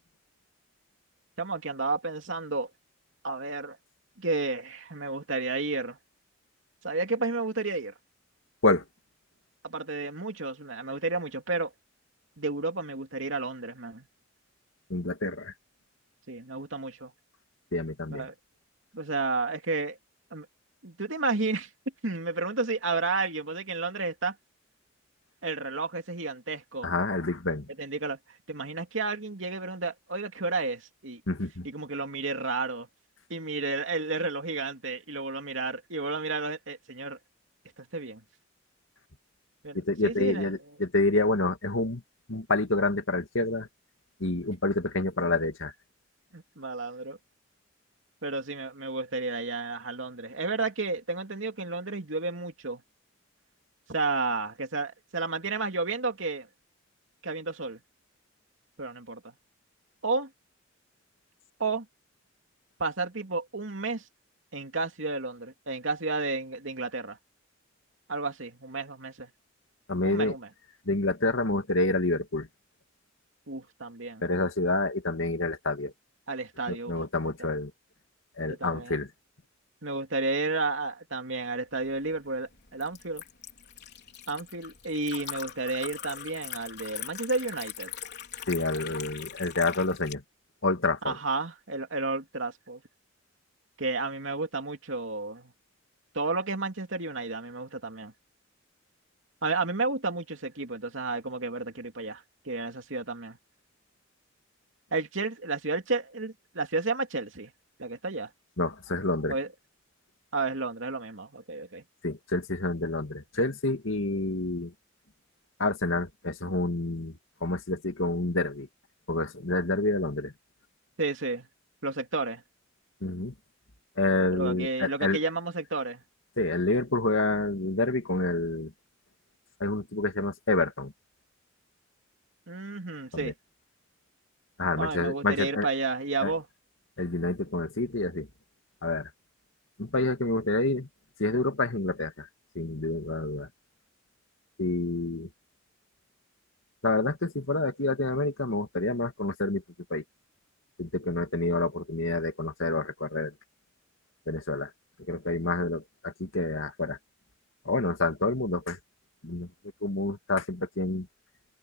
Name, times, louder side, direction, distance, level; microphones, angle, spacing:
voice 1, 1.4-2.7 3.2-3.8 4.2-6.0 6.8-7.9 9.6-11.7 12.4-14.1 16.3-17.1 18.1-18.3 18.9-20.0 20.3-20.5 20.8-21.7 22.0-24.3 25.4-26.9 27.8-31.2 31.6-32.9 33.3-37.2 37.8-38.2 39.6-40.5 46.3-47.2 48.2-52.8 53.9-56.5 57.2-57.8 58.8-59.3 60.0-60.3 61.6-61.9 62.8-64.0 64.5-67.2 68.1-69.3 70.0-70.5 73.5-74.2 76.3-76.9 78.5-79.0 79.8-83.2 84.3-87.9 91.0-92.8 93.8-95.5 96.1-98.1 99.4-103.4 104.9-107.5 107.8-108.3 109.3-109.5 110.3-111.8 121.0-121.5 121.8-122.4 124.3-126.0 132.5-133.3 134.8-136.4, right 3 dB, 75° right, 2.8 m, -31 dB
voice 2, 14.9-15.5 17.7-18.3 26.8-27.7 31.3-31.7 39.7-42.0 42.3-43.7 44.2-45.7 69.9-70.3 70.9-72.5 74.2-75.9 76.7-77.7 78.4-79.1 88.5-90.2 90.6-91.2 108.6-109.4 112.0-114.7 115.6-118.7 119.1-120.3 123.0-123.3 124.0-125.2 126.4-128.7 129.6-130.9 133.1-133.3 134.6-135.7 136.2-136.3 137.0-138.3 138.8-139.1 139.8-140.9 141.2-142.3 142.5-143.5 144.6-145.3 146.8-149.6 149.9-150.0 150.8-153.3 154.3-154.7 155.1-157.0 157.6-158.8 159.2-159.5 159.8-161.1, left 2 dB, 85° left, 2.2 m, -28 dB
Liquid, 81.8-90.1, left 9 dB, 55° left, 4.4 m, -42 dB
head